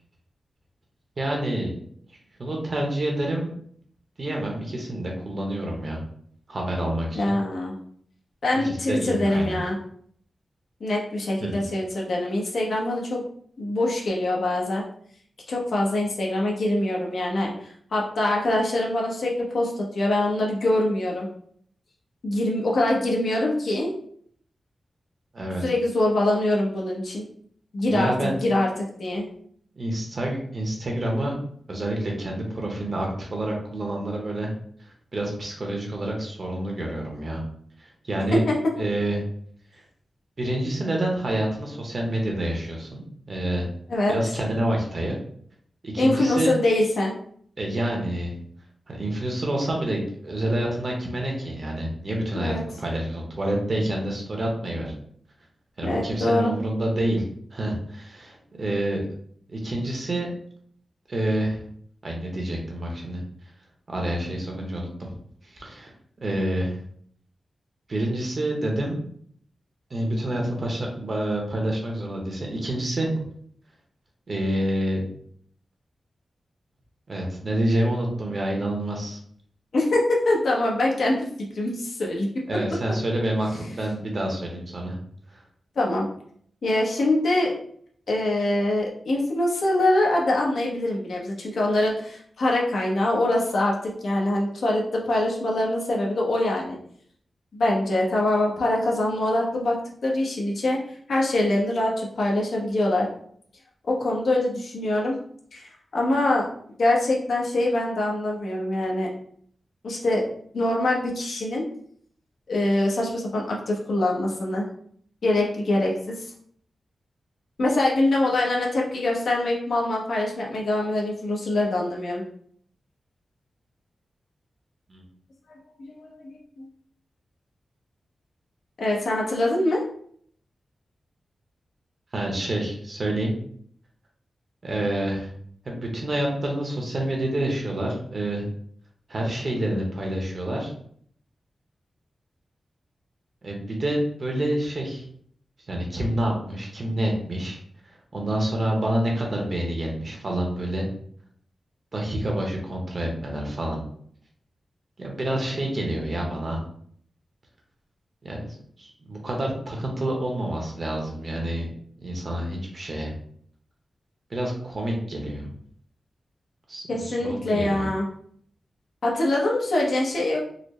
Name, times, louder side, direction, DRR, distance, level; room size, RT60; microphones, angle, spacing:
voice 1, 1.2-1.7 2.4-3.5 4.2-6.0 6.5-7.3 8.6-9.5 11.4-11.5 25.3-25.6 27.9-28.4 29.8-31.4 31.7-34.5 35.1-37.4 37.8-38.4 38.8-39.2 40.4-43.7 44.1-45.1 45.8-46.5 47.6-48.3 48.9-54.9 55.8-57.2 57.5-59.0 59.5-60.3 61.1-61.6 62.0-63.2 63.9-64.9 65.6-65.9 66.2-66.8 67.9-69.0 69.9-73.2 74.3-75.0 77.1-79.2 82.5-85.0 85.3-85.4 124.9-125.0 132.1-133.3 134.6-135.3 135.6-138.4 139.1-140.7 143.4-145.0 145.7-147.6 148.1-150.9 151.9-153.8 155.0-156.6 158.2-158.5 158.8-161.7 162.0-163.1 164.3-165.5 166.7-167.9, right 1 dB, 45° right, 0 dB, 0.9 m, -28 dB
voice 2, 7.1-7.7 8.4-9.8 10.8-13.2 13.6-14.8 15.5-21.3 22.2-23.9 25.6-27.2 27.7-28.7 29.0-29.2 38.5-38.6 43.9-44.1 46.0-47.1 52.3-52.6 55.8-56.5 79.7-82.3 85.8-86.1 86.6-87.5 88.1-96.8 97.5-99.8 100.0-100.8 101.1-103.1 103.9-105.1 105.5-106.5 106.8-109.1 109.8-110.2 110.5-111.6 112.5-114.6 115.2-116.3 117.6-122.2 125.8-126.6 128.8-129.8 166.9-168.1 169.0-170.4, left 1 dB, 75° left, -2 dB, 0.9 m, -24 dB
3.9 x 2.1 x 3.1 m, 0.62 s
wide cardioid pair, 120°, 0 cm